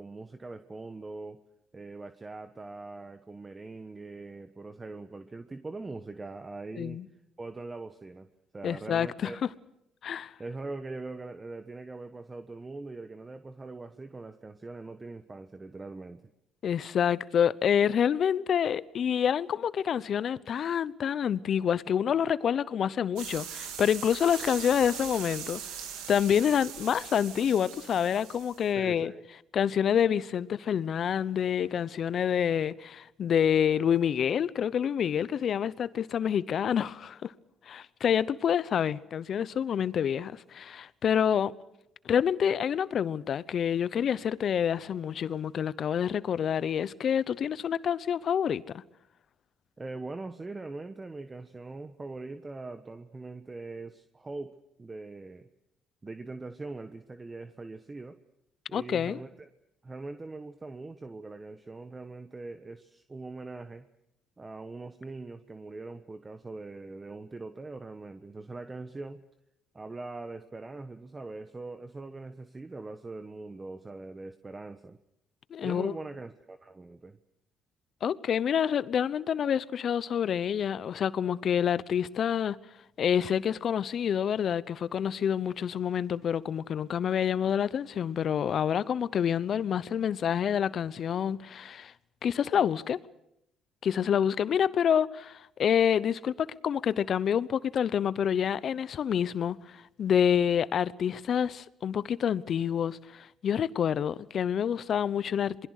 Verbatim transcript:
con música de fondo, eh, bachata, con merengue, pero o sea, con cualquier tipo de música, ahí sí. puesto en la bocina. O sea, exacto. Es algo que yo creo que le, le tiene que haber pasado a todo el mundo, y el que no le haya pasado algo así con las canciones no tiene infancia, literalmente. Exacto, eh, realmente, y eran como que canciones tan, tan antiguas que uno lo recuerda como hace mucho, pero incluso las canciones de ese momento también eran más antiguas, tú sabes, era como Sí, que sí. canciones de Vicente Fernández, canciones de, de Luis Miguel, creo que Luis Miguel, que se llama este artista mexicano. O sea, ya tú puedes saber, canciones sumamente viejas. Pero realmente hay una pregunta que yo quería hacerte de hace mucho y como que la acabo de recordar, y es que tú tienes una canción favorita. Eh, bueno, sí, realmente mi canción favorita actualmente es Hope de, de Quitentación, un artista que ya es fallecido. Ok, Y realmente, realmente me gusta mucho porque la canción realmente es un homenaje a unos niños que murieron por causa de, de un tiroteo realmente. Entonces la canción habla de esperanza, y tú sabes, eso, eso es lo que necesita hablarse del mundo, o sea, de, de esperanza. Y es muy eh, buena canción realmente. ok, mira, re- realmente no había escuchado sobre ella, o sea, como que el artista eh, sé que es conocido, ¿verdad? Que fue conocido mucho en su momento, pero como que nunca me había llamado la atención, pero ahora como que viendo el- más el mensaje de la canción, quizás la busque. Quizás la busque. Mira, pero eh, disculpa que como que te cambió un poquito el tema, pero ya en eso mismo de artistas un poquito antiguos, yo recuerdo que a mí me gustaba mucho un artista.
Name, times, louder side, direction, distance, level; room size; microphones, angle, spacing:
voice 1, 0.0-1.4 1.7-7.0 7.4-8.3 8.5-9.4 10.4-16.3 28.7-29.2 49.8-55.5 56.0-58.2 58.7-59.3 59.8-63.9 64.4-69.2 69.7-75.0 75.6-77.2, right 3 dB, 25° right, 1.3 m, -42 dB
voice 2, 8.6-9.3 10.0-10.3 16.6-25.6 26.1-29.1 29.5-37.3 37.7-41.5 42.0-48.6 58.7-59.2 75.5-75.9 78.0-82.6 83.0-91.9 92.2-93.0 93.8-105.7, left 8 dB, 55° left, 0.9 m, -27 dB
sound 1, 23.2-28.7, right 8 dB, 85° right, 2.9 m, -41 dB
27.5 x 21.5 x 6.6 m
supercardioid pair, 65°, 0 cm